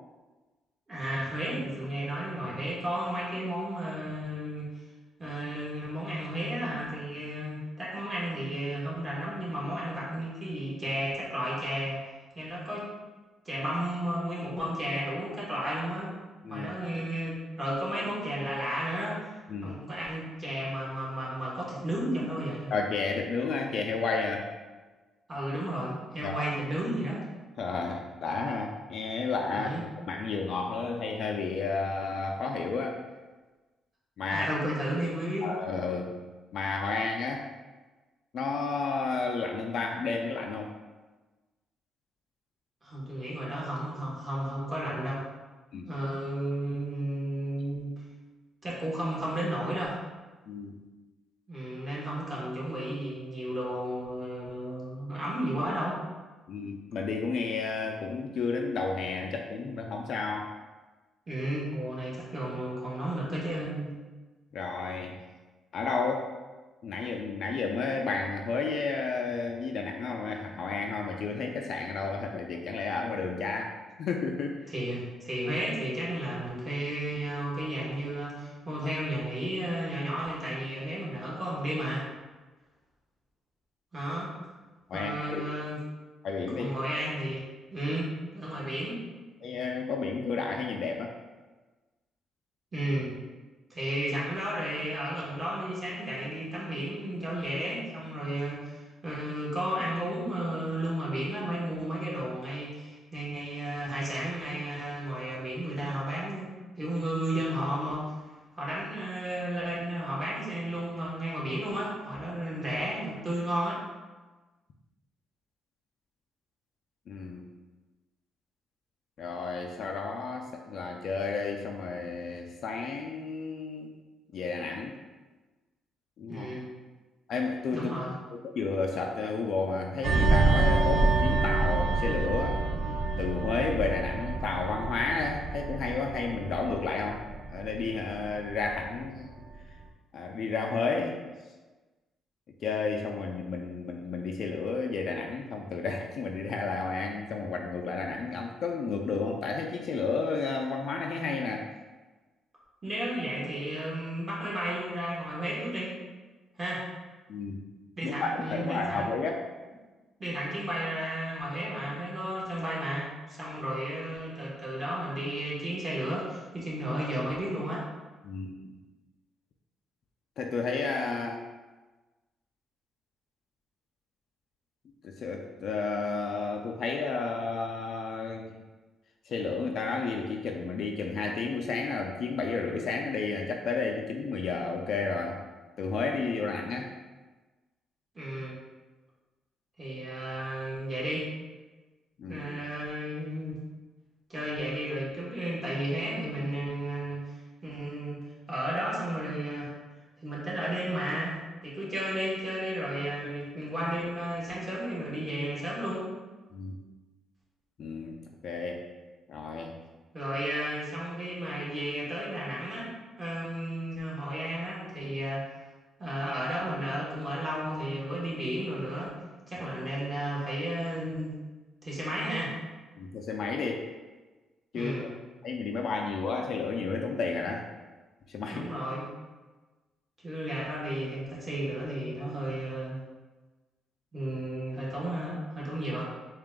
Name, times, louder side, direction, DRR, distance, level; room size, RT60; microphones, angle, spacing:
voice 1, 0.9-4.7 5.2-12.0 12.3-12.9 13.4-16.1 16.5-19.3 19.6-22.7 25.3-27.2 29.5-29.8 34.3-35.5 42.8-45.2 45.9-47.9 48.6-50.0 51.5-56.0 61.3-63.9 74.7-82.0 83.9-84.3 84.9-85.8 86.6-87.4 87.7-88.1 88.3-89.1 92.7-93.2 93.7-106.5 106.8-108.1 108.5-113.8 126.3-126.7 127.7-128.1 152.5-155.9 156.6-156.8 158.0-159.1 160.2-167.8 188.1-188.5 189.8-191.3 192.3-193.6 194.3-198.2 198.5-199.7 200.2-206.0 210.1-215.5 216.0-219.2 219.5-221.3 221.8-222.5 224.7-225.1 228.5-229.1 230.2-233.0 234.1-236.0, right 1 dB, 30° right, -5 dB, 1.4 m, -33 dB
voice 2, 22.7-24.5 26.2-26.5 27.6-33.0 34.2-34.5 35.4-36.2 36.5-37.5 38.3-40.7 45.7-45.9 50.5-50.8 56.5-60.5 64.5-65.2 65.7-66.3 66.8-74.6 84.9-85.5 86.2-86.7 89.4-91.1 117.1-117.5 119.2-123.9 124.3-124.9 126.2-126.5 127.3-127.9 128.6-132.6 133.2-137.2 137.5-139.3 140.1-141.2 142.6-151.7 157.3-157.6 158.0-159.3 168.2-168.7 170.4-171.4 175.0-178.6 179.3-185.4 185.8-186.9 192.2-192.4 206.5-206.8 207.8-208.8 209.3-209.8 223.0-223.9 224.7-225.1 225.4-227.7 228.3-228.7, left 4 dB, 65° left, 2 dB, 0.3 m, -32 dB
sound 1, 130.0-139.1 139.4-139.7, right 3 dB, 65° right, 0.4 m, -27 dB
3.8 x 2.4 x 3.6 m, 1.2 s
cardioid pair, 90°, 0 cm